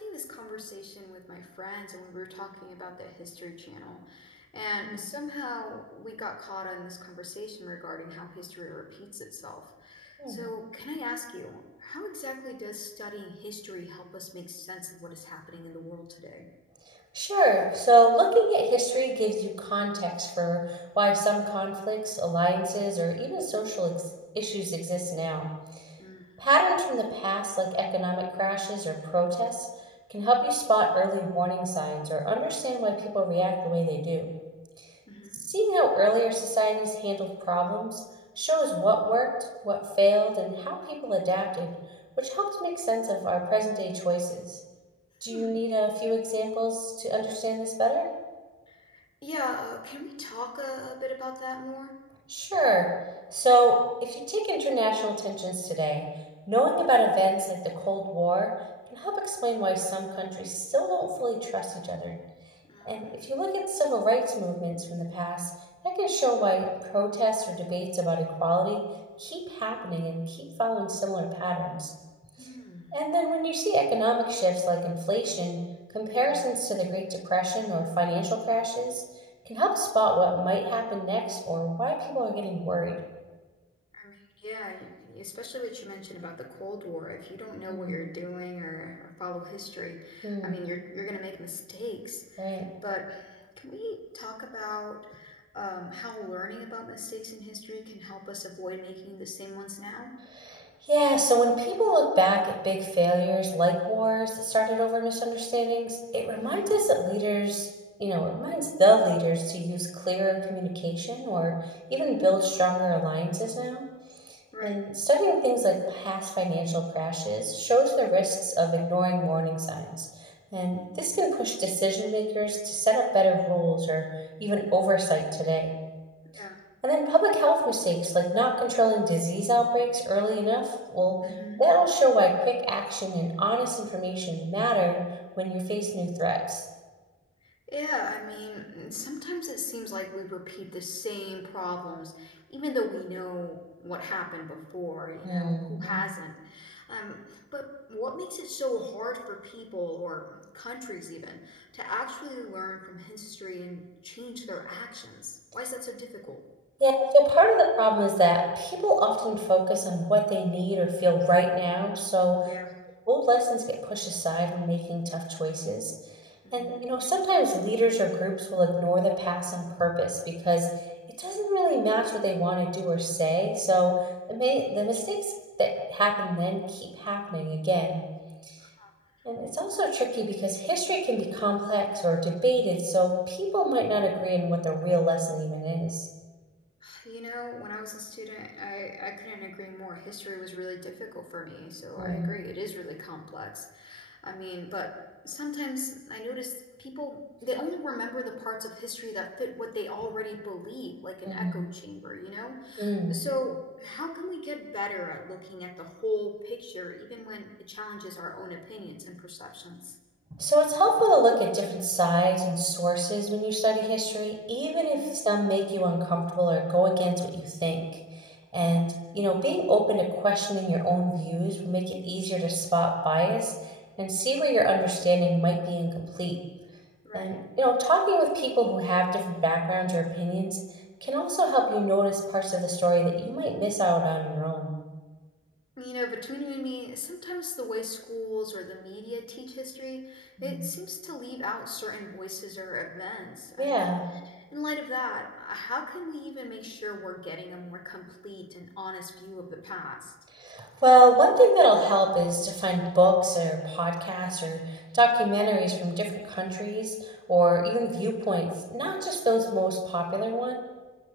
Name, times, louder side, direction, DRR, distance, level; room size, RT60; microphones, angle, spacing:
voice 1, 0.0-16.5 26.0-26.3 35.1-35.4 45.3-45.5 48.7-52.0 62.7-63.1 72.4-72.9 76.1-76.4 83.9-100.1 106.4-106.7 114.5-114.8 126.3-126.6 131.2-131.6 137.4-156.4 162.4-162.7 166.4-166.7 178.6-178.9 186.8-195.0 195.2-196.5 196.8-209.9 214.9-215.1 218.5-218.7 227.0-227.4 235.8-250.1, left 2 dB, 25° left, 6 dB, 3.2 m, -38 dB
voice 2, 17.1-23.9 24.3-25.5 26.4-29.7 30.1-34.3 35.5-38.0 38.4-39.3 39.6-41.7 42.2-44.6 45.2-48.1 52.3-52.8 53.3-56.1 56.5-58.5 58.9-62.1 62.8-65.4 65.9-68.8 69.2-71.9 72.9-75.6 75.9-79.0 79.4-82.9 87.7-88.0 90.2-90.6 92.4-92.6 100.9-107.7 108.0-113.9 114.6-124.1 124.4-125.7 126.8-131.2 131.6-135.0 135.4-136.6 145.2-146.0 156.8-162.5 163.1-165.9 166.5-170.7 171.2-173.9 174.3-175.2 175.6-178.0 179.2-186.1 192.0-192.3 201.2-201.7 202.8-203.1 210.4-217.8 218.2-226.4 227.1-230.6 231.0-234.7 240.4-240.6 243.6-244.0 250.4-260.5, right 1 dB, 25° right, 6 dB, 4.6 m, -25 dB
26.0 x 25.5 x 8.3 m, 1.3 s
head